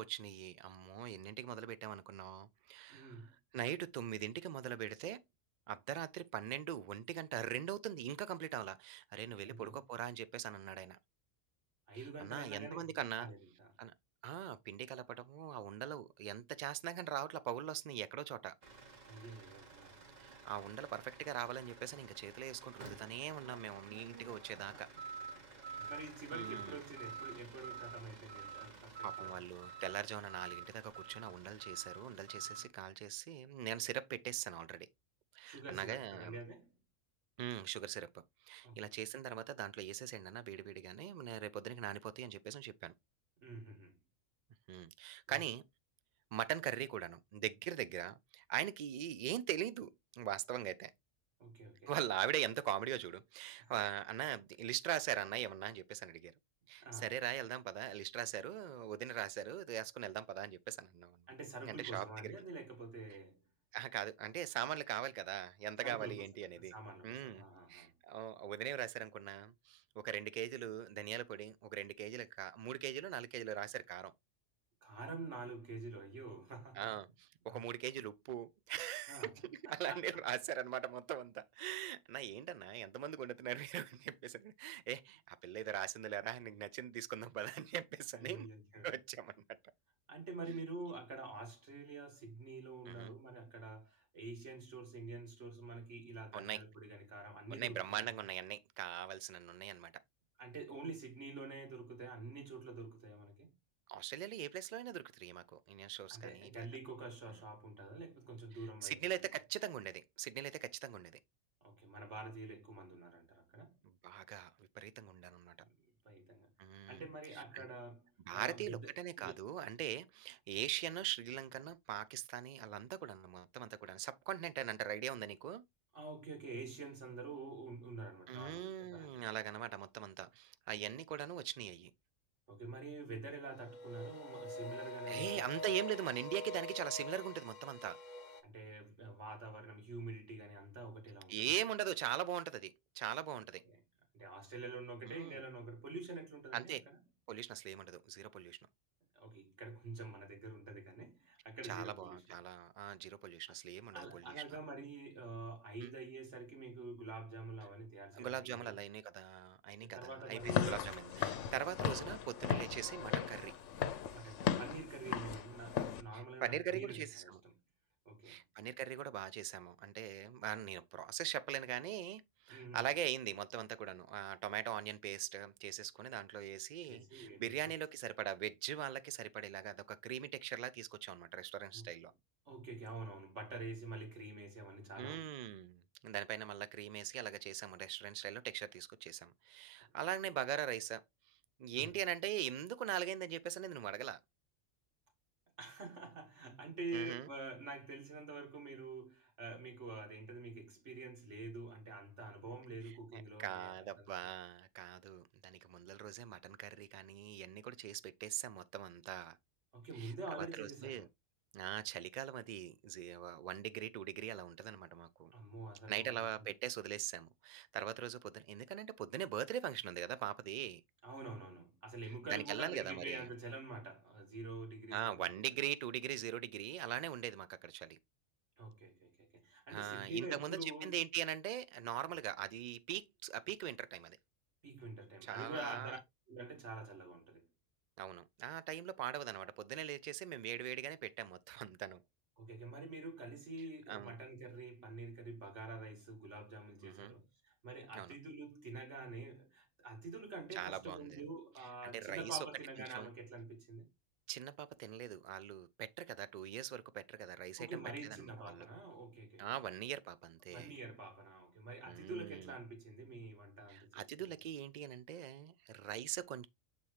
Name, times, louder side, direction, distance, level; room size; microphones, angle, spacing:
voice 1, 0.0-3.2 3.5-5.2 5.7-11.0 11.9-13.3 13.8-13.9 14.2-18.5 20.2-24.9 26.3-26.8 29.0-34.9 35.3-36.4 37.4-38.1 38.5-42.9 44.7-45.6 46.3-50.9 51.9-56.3 56.7-61.2 61.6-62.3 63.7-66.7 67.0-67.4 67.7-74.1 76.8-88.5 88.8-89.3 92.9-93.1 96.3-96.6 97.5-99.9 103.9-106.5 108.8-111.1 113.8-115.5 116.6-117.0 117.5-117.6 118.3-125.6 128.3-131.9 135.1-138.0 141.3-143.6 145.1-145.4 146.5-146.8 147.3-148.6 151.6-154.4 155.8-155.9 158.1-163.5 166.1-167.4 168.2-182.1 185.0-191.0 191.6-194.2 196.9-197.3 203.1-209.4 210.0-211.1 211.5-215.3 215.9-220.8 222.3-223.3 224.9-228.0 229.7-234.2 235.2-235.9 238.0-242.0 243.9-244.1 246.8-247.1 247.9-248.1 250.5-251.0 251.8-252.4 252.9-253.1 254.3-258.2 258.4-258.7 259.4-260.8 261.9-262.5 263.7-266.5, right 12 dB, 80° right, 0.4 m, -42 dB
voice 2, 2.9-3.3 9.4-9.8 11.9-13.7 19.0-20.1 24.4-25.0 25.3-29.4 35.5-36.8 38.6-39.0 43.4-44.0 45.3-45.5 51.4-51.9 53.6-53.7 56.8-57.1 61.3-63.5 65.8-67.9 74.8-76.9 77.5-77.6 79.1-79.3 79.6-80.2 88.1-88.9 90.1-98.0 100.4-103.5 106.1-109.3 111.6-113.9 115.6-118.0 118.3-118.9 119.2-119.3 125.9-129.3 132.5-135.5 138.4-141.5 143.7-143.8 144.1-147.0 149.1-152.4 153.9-158.8 159.8-160.8 164.1-167.7 168.1-168.4 172.5-173.0 176.9-177.6 181.7-181.9 182.5-185.3 191.7-191.9 195.6-204.3 209.7-211.1 215.3-216.1 221.0-225.5 228.6-231.0 234.6-236.0 236.3-237.5 242.4-253.9 257.6-259.6 260.5-264.4, right 3 dB, 65° right, 1.9 m, -48 dB
sound 1, 18.6-32.7, right 6 dB, 40° right, 1.0 m, -50 dB
sound 2, 133.7-138.4, left 2 dB, 40° left, 0.8 m, -45 dB
Walk footsteps / Siren, 160.4-166.0, left 9 dB, 75° left, 1.0 m, -37 dB
7.1 x 4.3 x 3.1 m
omnidirectional pair, 1.3 m